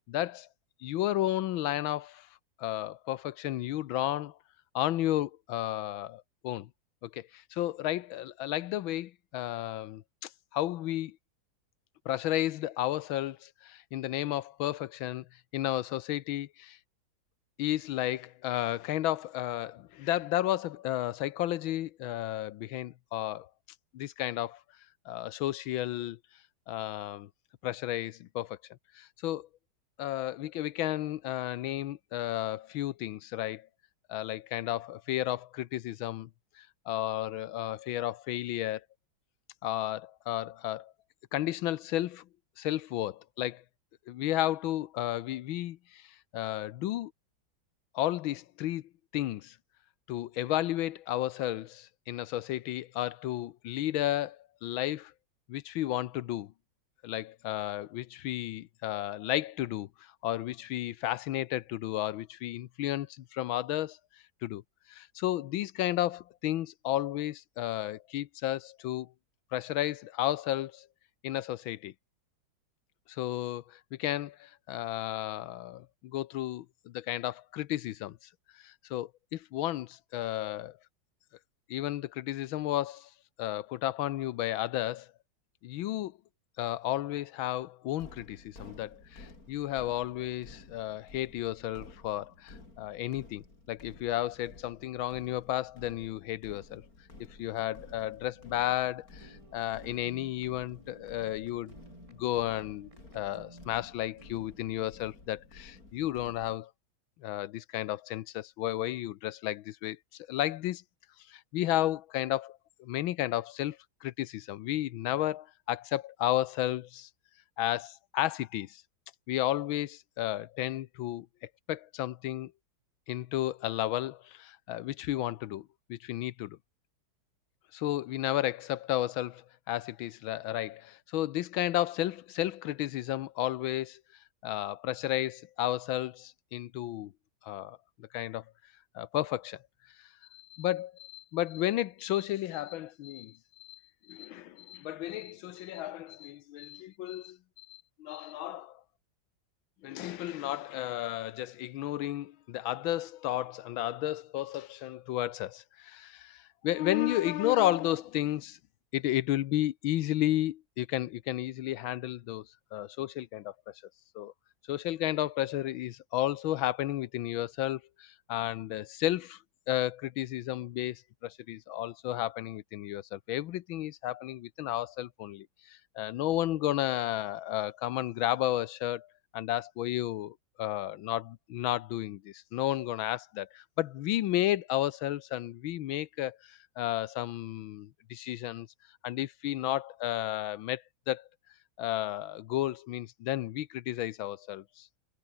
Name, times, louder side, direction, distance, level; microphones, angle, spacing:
voice 1, 0.1-0.5 0.8-2.3 2.6-4.4 4.7-6.7 7.0-11.2 12.0-15.3 15.5-16.8 17.6-23.5 23.9-24.6 25.1-26.2 26.7-27.3 27.6-28.6 28.9-29.5 30.0-33.7 34.1-36.3 36.6-38.8 39.6-40.9 41.3-42.2 42.6-43.6 44.1-47.1 47.9-48.8 49.1-49.5 50.1-55.1 55.5-56.5 57.0-64.0 64.4-64.6 64.9-69.1 69.5-70.9 71.2-71.9 73.1-78.2 78.6-80.7 81.7-83.1 83.4-85.1 85.6-86.2 86.6-96.8 97.4-101.7 102.1-106.7 107.2-110.0 110.3-110.8 111.3-117.1 117.6-118.8 119.3-121.3 121.7-122.5 123.1-126.6 127.7-134.0 134.4-137.1 137.4-138.4 138.9-139.6 140.0-140.1 140.6-143.8 144.1-148.8 149.8-158.6 158.9-162.5 162.7-163.7 164.1-164.3 164.7-169.4 169.7-188.7 189.0-191.3 191.8-194.9, left 14 dB, 80° left, 1.5 m, -33 dB
sound 1, 88.0-106.6, left 2 dB, 45° left, 5.4 m, -53 dB
sound 2, 97.4-105.1, right 2 dB, 15° right, 1.9 m, -57 dB
omnidirectional pair, 2.2 m